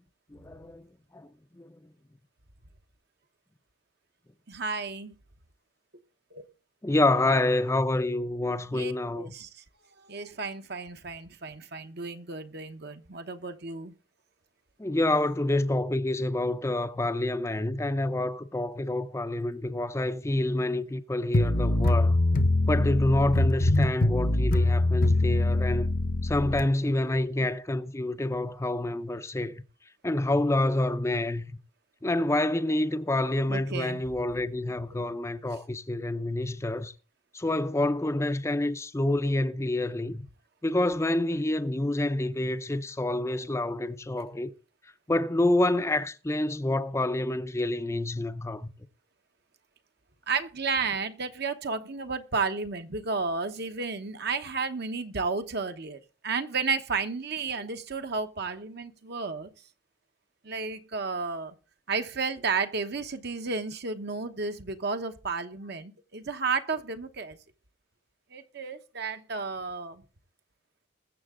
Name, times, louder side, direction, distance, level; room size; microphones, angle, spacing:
voice 1, 0.3-0.9 1.1-1.3 1.6-1.8 6.8-9.3 14.8-22.3 22.7-26.0 26.2-29.5 30.0-31.4 32.0-36.9 37.3-40.3 40.6-44.5 45.1-48.7, left 1 dB, 15° left, 0.5 m, -27 dB
voice 2, 4.5-5.1 6.3-6.5 8.7-9.6 10.0-13.9 33.5-34.0 50.3-59.5 60.4-61.5 61.9-67.4 68.3-70.0, right 4 dB, 55° right, 1.1 m, -32 dB
sound 1, 21.3-26.7, left 2 dB, 50° left, 0.8 m, -23 dB
21.0 x 7.4 x 3.7 m
head